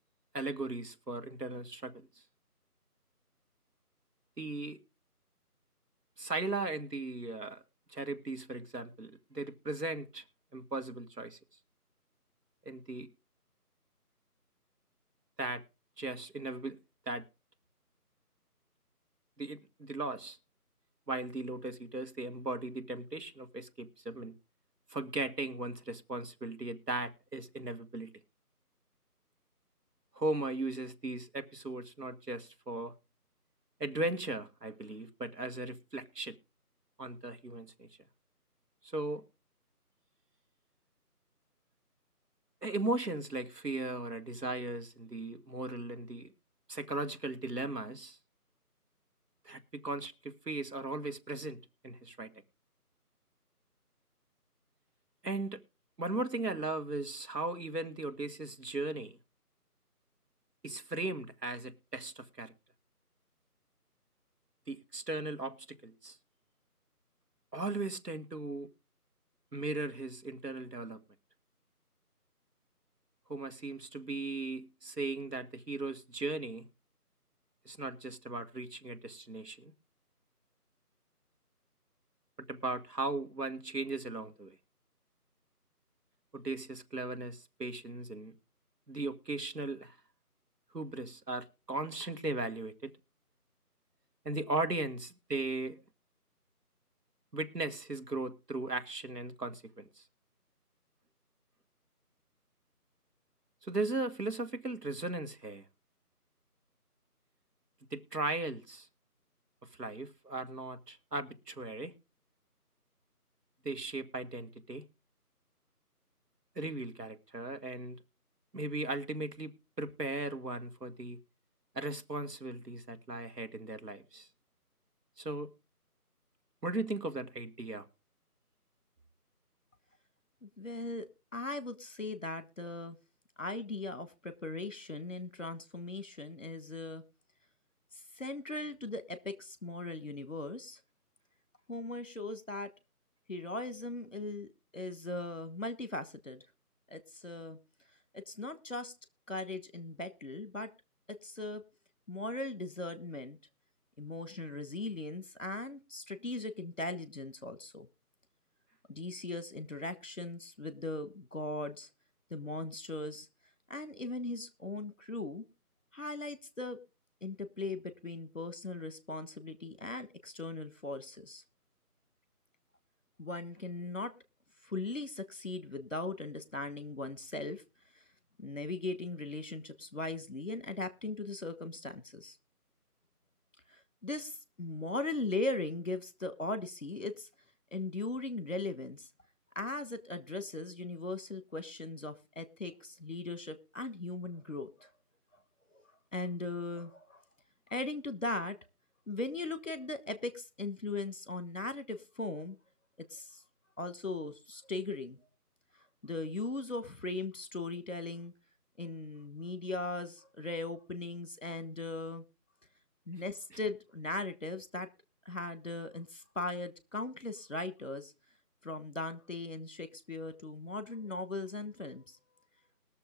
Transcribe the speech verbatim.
allegories for internal struggles. The Scylla and the uh, Charybdis, for example, they represent impossible choices and the that just inevitable that the the loss, while the lotus eaters they embody the temptation of escapism and forgetting one's responsibility, and that is inevitability. Homer uses these episodes not just for adventure, I believe, but as a reflection on the human's nature. So emotions like fear or our desires and the moral and the psychological dilemmas that we constantly face are always present in his writing. And one more thing I love is how even the Odysseus journey is framed as a test of character. The external obstacles always tend to mirror his internal development. Homer seems to be saying that the hero's journey is not just about reaching a destination, but about how one changes along the way. Odysseus' cleverness, patience, and the occasional hubris are constantly evaluated, and the audience they witness his growth through action and consequence. So there's a philosophical resonance here. The trials of life are not arbitrary, they shape identity, reveal character, and maybe ultimately prepare one for the responsibilities that lie ahead in their lives. So, what do you think of that idea? Well, I would say that the idea of preparation and transformation is uh, central to the epic's moral universe. Homer shows that heroism il- is uh, multifaceted. It's uh, it's not just courage in battle, but it's uh, moral discernment, emotional resilience, and strategic intelligence also. Odysseus' interactions with the gods, the monsters, and even his own crew highlights the interplay between personal responsibility and external forces. One cannot fully succeed without understanding oneself, navigating relationships wisely, and adapting to the circumstances. This moral layering gives the Odyssey its enduring relevance as it addresses universal questions of ethics, leadership, and human growth. And uh, adding to that, when you look at the epic's influence on narrative form, it's also staggering. The use of framed storytelling in medias, reopenings, and uh, nested narratives that had uh, inspired countless writers from Dante and Shakespeare to modern novels and films.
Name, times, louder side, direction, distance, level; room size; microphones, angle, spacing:
voice 1, 0.3-2.1 4.4-4.8 6.2-7.6 7.9-10.2 10.5-11.4 12.7-13.1 15.4-15.6 16.0-16.8 17.1-17.2 19.4-20.4 21.1-24.3 24.9-28.1 30.1-32.9 33.8-36.4 37.0-37.9 38.8-39.2 42.6-46.3 46.7-48.2 49.5-52.3 55.2-55.6 56.0-59.2 60.6-62.5 64.7-65.6 65.8-66.2 67.5-68.7 69.5-71.0 73.3-76.7 77.7-79.7 82.5-84.6 86.3-88.3 88.9-90.0 90.7-92.9 94.3-95.8 97.3-100.0 103.6-105.6 107.9-108.9 109.8-111.9 113.6-114.8 116.6-118.0 118.5-119.5 119.8-121.2 121.8-124.3 125.2-125.5 126.6-127.9, right 2 dB, 85° right, 1.9 m, -37 dB
voice 2, 130.4-131.1 131.3-133.0 133.4-137.0 138.2-140.8 141.7-142.7 143.3-146.4 146.9-147.6 148.1-148.9 149.3-150.7 151.1-151.6 152.1-153.4 154.0-157.9 158.9-161.9 162.3-163.3 163.7-165.4 165.9-166.8 167.2-171.4 173.2-174.1 174.6-177.6 178.4-182.3 183.7-187.3 187.7-189.0 189.5-194.9 196.1-197.2 197.7-198.6 199.1-202.6 203.1-203.4 203.8-205.2 206.0-208.3 208.8-212.2 213.1-214.9 215.2-218.1 218.6-222.2, left 2 dB, 55° left, 1.4 m, -39 dB
20.5 x 6.9 x 3.7 m
figure-of-eight pair, 180°, 47 cm